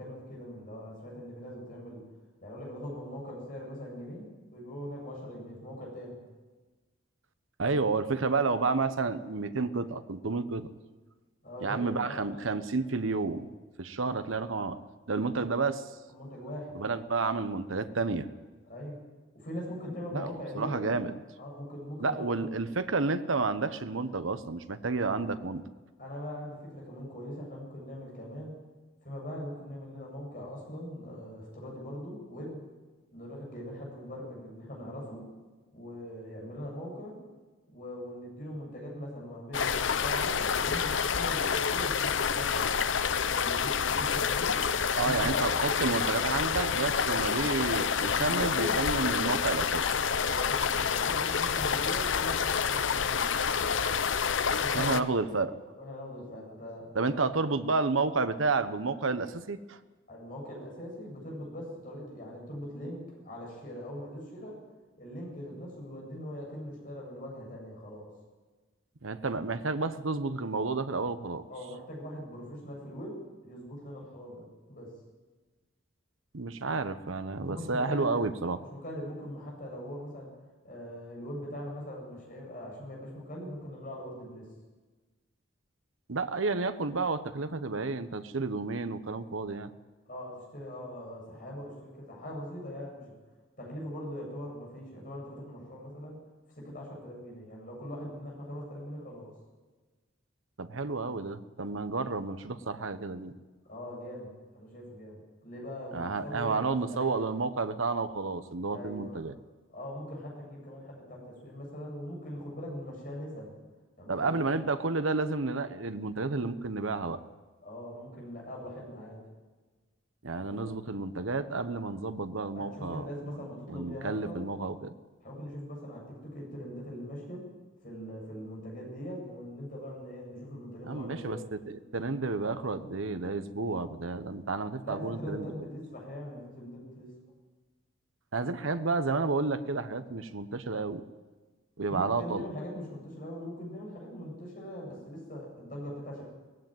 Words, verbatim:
كده اللي هو سمعت ان في ناس بتعمل، يعني يقول لك بتطلب من موقع بسعر مثلا جنيه ويجيبوا هناك ب عشرة جنيه في موقع تاني. ايوه، هو الفكره بقى لو باع مثلا مئتين قطعه تلتمية قطعه، اه يا عم باع خم- خمسين في اليوم، في الشهر هتلاقي رقم ده المنتج ده بس. منتج واحد. بالك بقى عامل منتجات تانية. ايوه، وفي ناس ممكن تعمل لا مواقع بصراحه دي. جامد. اه ممكن لا، ممكن والفكره اللي انت ما عندكش المنتج اصلا، مش محتاج يبقى عندك منتج. انا بقى عندي فكره كمان كويسه، احنا ممكن نعمل كمان فيما بعد ممكن نعمل لنا موقع اصلا آه، افتراضي برضو ويب، نروح جايبين حد مبرمج من اللي احنا نعرفه ويعمل لنا موقع و- ونديله منتجات مثلا وهنبيع المنتجات دي وهم يستفيدوا بنفس المنتجات برضو. اه يعني انت هتحط المنتجات عندك بس لما يجي يكمل بيقول من الموقع الاساسي. هم بيدوا منتجات واحنا ناخد واحنا ناخد الفرق. واحنا ناخد الفرق ده. طب انت هتربط بقى الموقع بتاعك بالموقع الاساسي؟ الموقع الاساسي بتربط بس طريقه، يعني بتربط لينك على الشراء، اول ما تدوس شراء اللينك ذات نفسه بيوديه ان هو كأنه اشترى من واجهه تانية خلاص. يعني انت محتاج بس تظبط الموضوع ده في الاول اه وخلاص. محتاج واحد بروفيشنال في الويب يظبط لنا الحوار ده بس. مش عارف انا، ومش بس هي حلوه مكلف، قوي مش بصراحه. مكلف ممكن حتى لو هو مثلا آه الويب بتاعنا مثلا مش هيبقى، عشان ما يبقاش مكلف ممكن نعمله على وورد بريس. لا ايا يكن بقى، والتكلفه تبقى ايه؟ انت هتشتري دومين وكلام فاضي يعني. اه تشتري اه سحابه وتشتري كده حاجه بسيطه يعني، مش تكلفه برضه يعتبر ما فيش، يعتبر انت فاتح مشروع مثلا في سكه عشرة آلاف جنيه، يعني لو كل واحد مننا احنا خمس تلاف جنيه خلاص. طب حلو قوي ده، طب ما نجرب، مش هتخسر حاجه كده دي. اه جامد، انا شايفه جامد ليه بقى هن- وسهل هنقعد وهنكسب نسوق عادي. للموقع بتاعنا وخلاص اللي هو فيه ايوه المنتجات. اه ممكن حتى نجيب كمان حد بتاع تسويق مثلا، وممكن خد بالك بنمشيها نسب، يعني طب مثلا قبل ما نبدا كل ده لازم ننقي المنتجات اللي ممكن نبيعها بقى. اه ممكن ننقيها براحتنا عادي. يعني نظبط المنتجات قبل ما نظبط بقى يعني نشوف الموقع الناس مثلا بتطلب ايه ونكلف اكتر. الموقع وكده. احنا ممكن نشوف مثلا على التيك توك ايه الترندات اللي ماشيه في ال- في المنتجات ديت، ونبدا بقى ان ايه نشوف المنتجات يا دي عم ماشي، معموله بس ايه. الترند بيبقى اخره قد ايه؟ ده اسبوع بتاع ده، انت على ما تفتح لا في جول الترند ترندات بتاعه. بتسرح، يعني في ترندات بتسرح. عايزين حاجات بقى زي ما انا بقول لك كده، حاجات مش منتشره قوي ويبقى عليها ممكن نعمل طلب. حاجات مش منتشره قوي، وممكن نعمل حاجات منتشره بس لسه الضجه بتاعتها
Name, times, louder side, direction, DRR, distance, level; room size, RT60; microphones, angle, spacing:
voice 1, 0.0-2.0 2.4-6.2 11.4-12.2 15.3-15.5 16.1-16.8 18.6-18.9 19.3-21.0 21.4-22.5 26.0-28.6 29.0-32.6 33.1-35.2 35.7-37.2 37.7-44.6 45.0-45.6 48.2-48.8 50.1-53.9 54.5-55.2 55.8-57.2 60.1-64.6 65.0-68.1 71.5-74.9 77.4-78.2 78.5-80.3 80.6-84.5 90.1-93.1 93.6-96.2 96.5-99.3 103.7-107.3 108.7-109.2 109.7-113.5 114.0-114.5 117.6-119.2 120.4-120.6 122.5-124.4 125.2-127.5 127.8-131.4 134.8-137.1 141.8-146.2, equal, 45° left, -2 dB, 7.8 m, -41 dB
voice 2, 7.6-10.7 11.6-13.5 13.8-14.8 15.1-15.8 16.7-18.3 20.1-20.3 20.5-21.1 22.0-25.6 44.9-49.9 54.7-55.5 56.9-59.8 69.0-71.4 76.3-78.6 86.1-89.7 100.6-103.3 105.9-109.3 114.1-117.2 120.2-123.1 123.7-124.9 130.9-135.5 138.3-141.0 141.8-142.5, right 3 dB, 80° right, 11 dB, 1.0 m, -31 dB
sound 1, 39.5-55.0, left 6 dB, 70° left, 0.7 m, -28 dB
18.5 x 15.5 x 9.2 m, 1.3 s
head